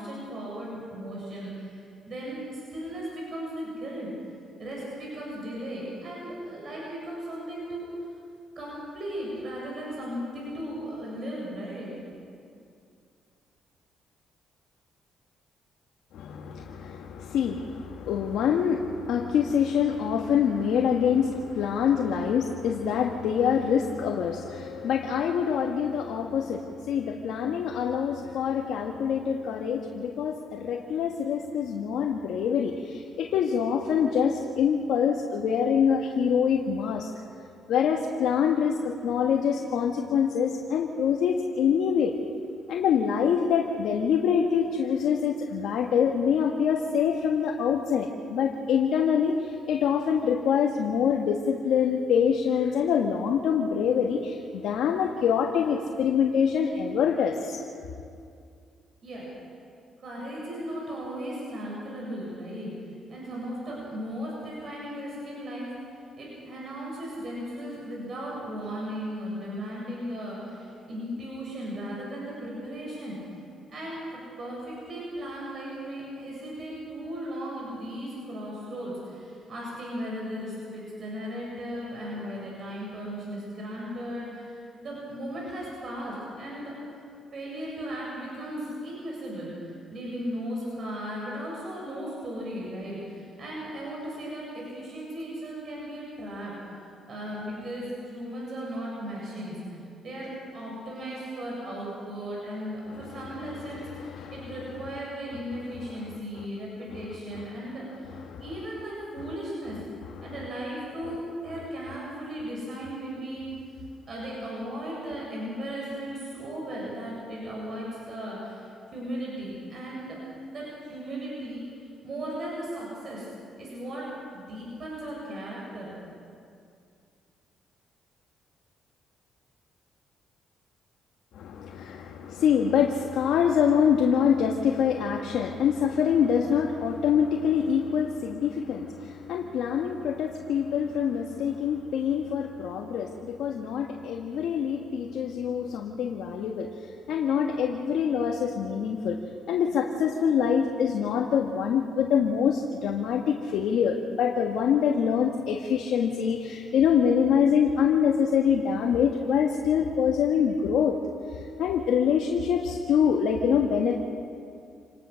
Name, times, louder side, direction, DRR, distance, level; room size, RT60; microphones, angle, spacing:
voice 1, 0.0-4.1 4.6-7.8 8.6-11.9 59.0-59.3 60.0-62.7 63.1-65.7 66.2-73.2 73.7-86.8 87.3-96.6 97.1-109.8 110.2-113.5 114.1-118.7 118.9-121.6 122.0-123.3 123.6-125.9, equal, 50° right, -4 dB, 7.5 m, -36 dB
voice 2, 16.1-37.1 37.7-42.1 42.7-57.6 102.9-103.2 103.5-104.4 106.9-107.0 108.2-108.4 110.2-110.3 131.3-146.7 147.1-149.2 149.5-161.0 161.3-164.0, left 7 dB, 80° left, 1 dB, 1.5 m, -25 dB
27.0 x 19.0 x 6.4 m, 2.4 s
cardioid pair, 90°, 0 cm